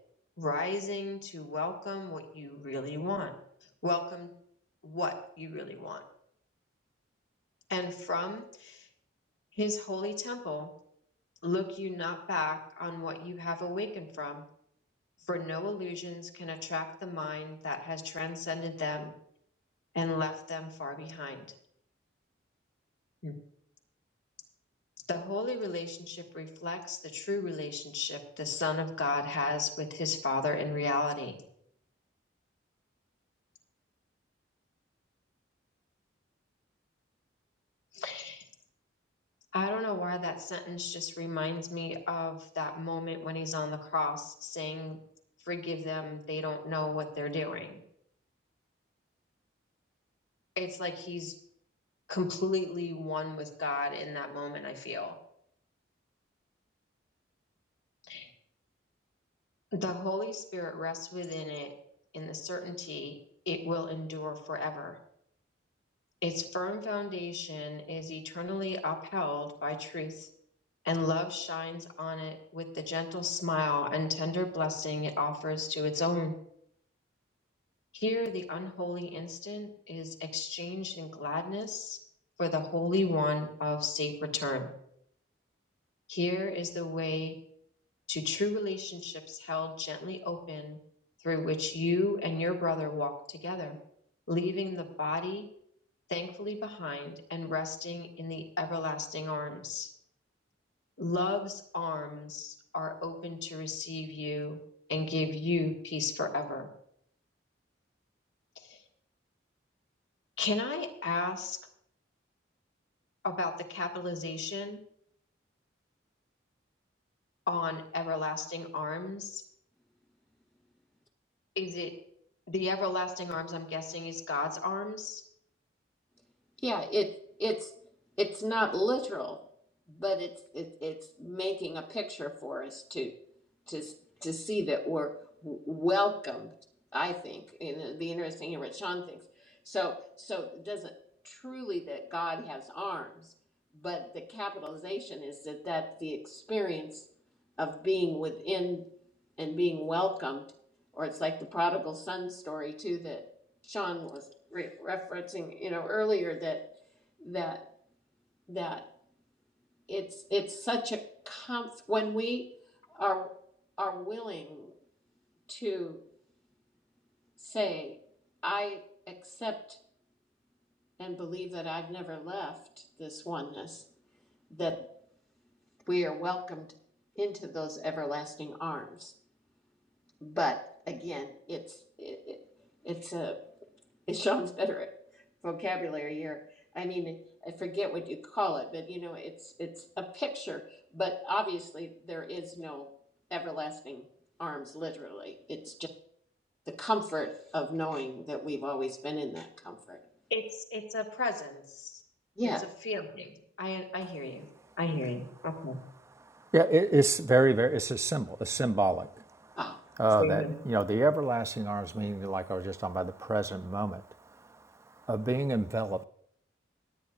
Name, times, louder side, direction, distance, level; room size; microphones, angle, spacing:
voice 1, 0.4-3.3 3.8-4.3 4.8-6.0 7.7-8.8 9.6-10.7 11.4-14.4 15.3-19.1 19.9-21.5 23.2-23.4 25.1-31.4 37.9-38.4 39.5-45.0 45.5-47.8 50.6-51.3 52.1-55.2 58.1-58.3 59.7-61.7 62.1-63.2 63.5-65.0 66.2-70.3 70.8-76.3 77.9-82.0 82.4-84.7 86.1-87.4 88.1-90.8 91.2-93.8 94.3-95.5 96.1-99.9 101.0-104.6 104.9-106.7 108.6-108.8 110.4-111.6 113.2-114.8 117.5-119.4 121.6-121.9 122.5-125.2 200.3-202.0 202.8-204.5 204.8-205.8 210.2-210.5, left 3 dB, 90° left, 1.6 m, -34 dB
voice 2, 126.6-127.1 127.4-127.7 128.2-129.4 129.9-133.1 133.7-133.9 134.2-135.1 135.4-136.5 136.9-140.9 141.2-143.3 143.7-147.0 147.6-148.8 149.4-150.4 150.9-153.2 153.6-154.2 154.5-156.6 157.2-157.6 158.5-158.8 159.9-162.5 162.9-163.3 163.8-164.7 165.5-166.0 167.4-167.9 168.4-168.8 169.1-169.8 171.0-173.8 174.5-174.8 175.9-176.7 177.2-179.1 180.2-180.6 180.9-182.4 182.8-183.4 184.1-186.4 186.7-187.2 187.4-192.9 193.3-194.1 194.4-195.9 196.7-200.0 202.4-202.6 209.6-209.8, left 1 dB, 10° left, 0.8 m, -34 dB
voice 3, 206.5-209.1 210.0-214.0 215.1-216.0, right 2 dB, 15° right, 0.4 m, -27 dB
26.0 x 9.1 x 2.4 m
head